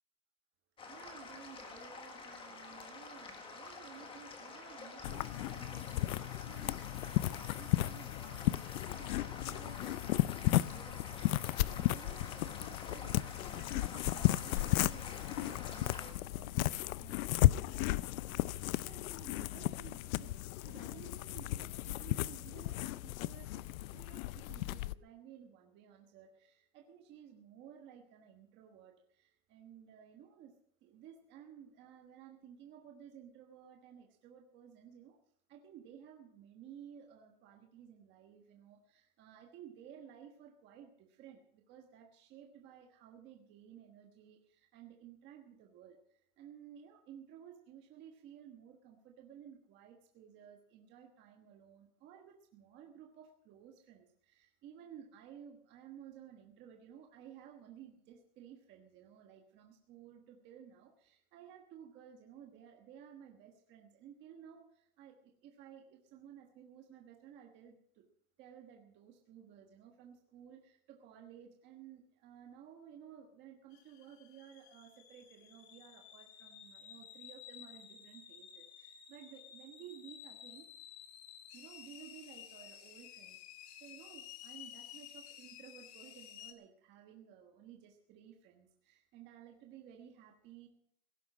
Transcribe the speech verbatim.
replying me in one way answer. I think she is more like an introvert. And uh, you know this, this and uh, when I'm thinking about this introvert and extrovert persons, you know, I think they have many uh, qualities in life, you know. uh, I think their life are quite different because that's shaped by how they gain energy and interact with the world. And you know, introverts usually feel more comfortable in quiet spaces, enjoy time alone or with small group of close friends. Even i i am also an introvert, you know. I have only just three friends, you know, like from school to till now. I have two girls, you know, they are they are my best friends. And till now, I if I if someone asks me who's my best friend, I'll tell to tell that those two girls, you know, from school to college. And uh, now, you know, when it comes to work, we are uh, separated, you know, we are apart from, uh, you know, three of them are in different places. But whe- when we meet again, you know, we will be like our old friends. So you know, I'm that much of introvert person, you know, like having uh, only just three friends. And I like to be very happy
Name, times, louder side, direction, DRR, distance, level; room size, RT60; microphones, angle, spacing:
sound 1, 0.8-16.1, left 4 dB, 10° left, 1.4 m, -49 dB
voice 1, 0.9-30.5 30.8-35.2 35.5-68.1 68.4-80.7 81.5-83.4 83.8-90.7, right 9 dB, 25° right, 2 dB, 1.3 m, -56 dB
sound 2, 5.0-24.9, left 16 dB, 65° left, 0.6 m, -34 dB
sound 3, 73.7-86.5, left 10 dB, 45° left, 2.0 m, -53 dB
17.0 x 11.0 x 6.1 m, 0.67 s
supercardioid pair, 175°, 45 cm